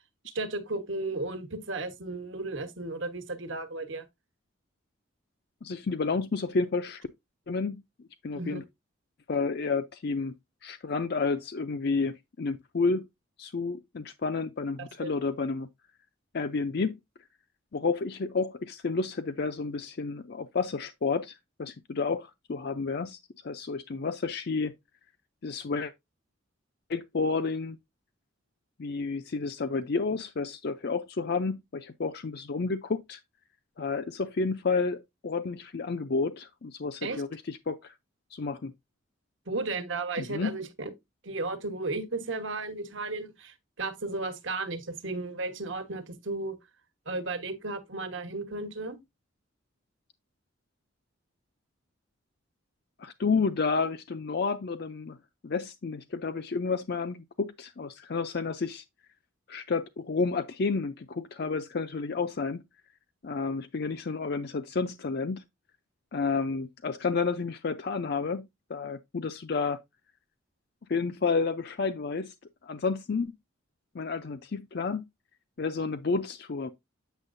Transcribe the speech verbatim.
Städte gucken und Pizza essen, Nudeln essen oder wie ist da die Lage bei dir? Also ich finde, die Balance muss auf jeden Fall stimmen. Ich bin auf Mhm. jeden Fall eher Team Strand als irgendwie in dem Pool zu entspannen bei einem Hotel oder bei einem Airbnb. Worauf ich auch extrem Lust hätte, wäre so ein bisschen auf Wassersport. Ich weiß nicht, ob du da auch zu haben wärst. Das heißt so Richtung Wasserski, dieses Wakeboarding. Wie sieht es da bei dir aus? Wärst du dafür auch zu haben? Weil ich habe auch schon ein bisschen rumgeguckt. Da ist auf jeden Fall ordentlich viel Angebot und sowas hätte ich auch Echt? richtig Bock zu machen. Wo denn da? Weil ich hätte, also Mhm. ich kenn die Orte, wo ich bisher war in Italien, gab es da sowas gar nicht. Deswegen, welchen Orten hattest du äh, überlegt gehabt, wo man da hin könnte? Ach du, da Richtung Norden oder im Westen. Ich glaube, da habe ich irgendwas mal angeguckt. Aber es kann auch sein, dass ich statt Rom Athen geguckt habe. Es kann natürlich auch sein. Ähm, ich bin ja nicht so ein Organisationstalent. Ähm, aber es kann sein, dass ich mich vertan habe. Da, gut, dass du da auf jeden Fall da Bescheid weißt. Ansonsten, mein Alternativplan wäre so eine Bootstour.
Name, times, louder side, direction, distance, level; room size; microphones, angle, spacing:
voice 1, 0.3-4.0 8.3-8.6 14.8-15.1 37.0-37.2 39.5-40.9 41.2-46.6 47.1-49.0, right 3 dB, 70° right, 1.2 m, -34 dB
voice 2, 5.6-7.1 7.5-7.8 8.2-8.6 9.3-10.3 10.6-13.1 13.4-15.7 16.3-17.0 17.7-23.2 23.4-24.7 25.4-25.9 26.9-27.8 28.8-33.2 33.8-37.9 38.3-38.7 40.2-40.5 53.0-55.2 55.4-58.8 59.5-62.6 63.2-65.4 66.1-69.8 70.9-72.3 72.6-73.3 73.9-75.0 75.6-76.7, left 4 dB, 50° left, 0.5 m, -30 dB
8.1 x 6.3 x 2.6 m
head